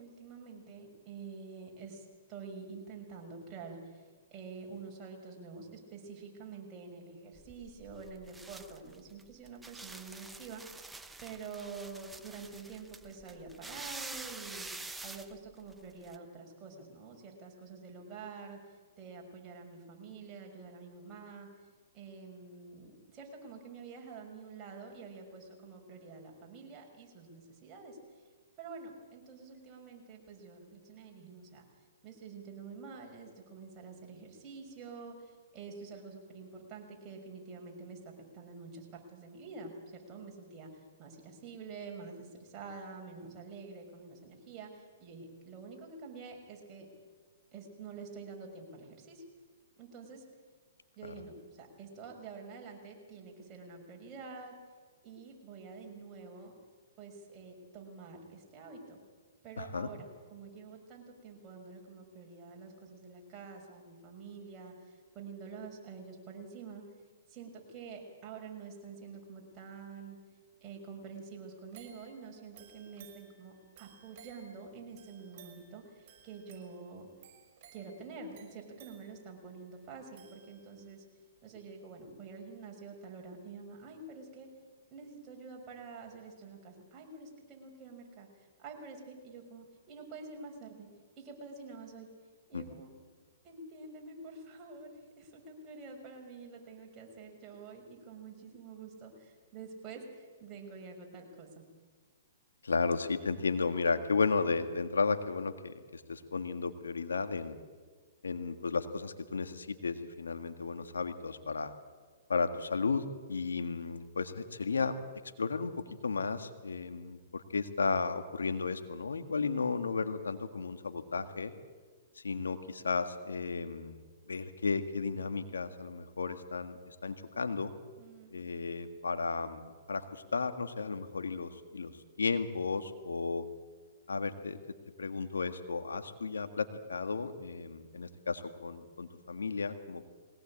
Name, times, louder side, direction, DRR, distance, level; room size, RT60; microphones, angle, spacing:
voice 1, 0.0-10.9 11.2-14.7 15.0-21.5 21.9-28.2 28.6-31.7 32.0-46.9 47.5-49.2 49.8-50.2 50.9-54.5 55.0-56.5 57.0-59.0 59.4-66.8 67.3-70.2 70.6-73.5 73.8-77.1 77.7-81.0 81.4-84.5 84.9-90.9 91.2-92.1 92.5-92.9 93.4-101.6 128.0-128.3, right 4 dB, 25° right, 0 dB, 6.0 m, -48 dB
sound 1, 7.3-16.2, right 3 dB, 5° right, 1.0 m, -47 dB
voice 2, 59.6-59.9 92.5-92.6 102.6-107.6 108.2-111.7 112.3-115.0 115.4-115.7 116.0-121.5 122.1-124.0 124.3-127.7 128.3-131.9 132.2-133.4 134.1-140.1, left 4 dB, 90° left, 9 dB, 1.6 m, -34 dB
sound 2, 71.7-81.0 81.4-81.5, right 8 dB, 45° right, 6.0 m, -59 dB
22.0 x 18.5 x 8.7 m, 1.5 s
hypercardioid pair, 130°, 0 cm